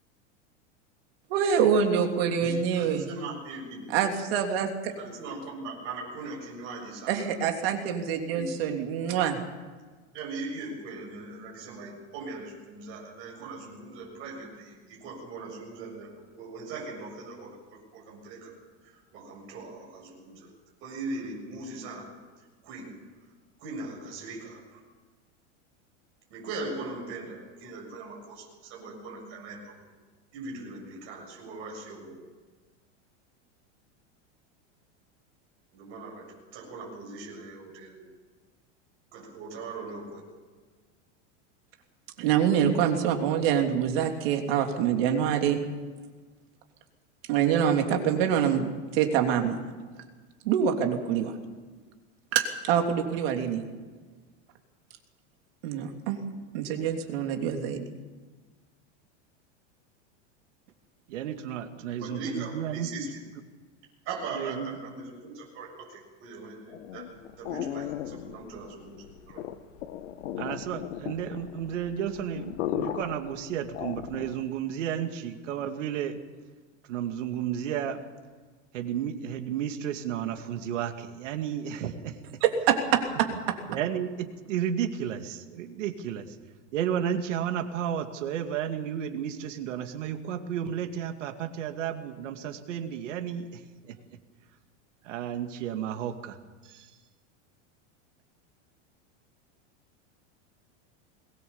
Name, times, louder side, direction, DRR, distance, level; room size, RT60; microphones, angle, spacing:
voice 1, 1.3-3.1 3.9-4.9 7.1-9.4 42.2-45.6 47.3-49.6 50.4-51.3 52.3-53.6 55.6-56.2 56.5-57.8 82.4-83.6, right 8 dB, 55° right, 4 dB, 3.1 m, -25 dB
voice 2, 2.4-4.0 5.0-7.2 8.3-8.6 10.1-18.5 18.8-20.5 20.8-22.1 22.6-23.0 23.6-24.8 26.3-29.6 30.3-32.2 35.7-38.1 39.1-40.2 62.0-63.2 64.1-69.4, right 3 dB, 35° right, -2 dB, 7.1 m, -40 dB
voice 3, 61.1-62.9 64.3-64.8 70.4-76.2 76.9-78.0 78.7-82.4 83.7-86.4 86.7-94.0 95.0-96.4 96.6-96.9, right 9 dB, 80° right, 6 dB, 2.5 m, -32 dB
sonido tripas, 66.7-74.5, left 11 dB, 80° left, 1.7 m, -37 dB
22.0 x 19.5 x 7.2 m, 1.4 s
supercardioid pair, 175°, 36 cm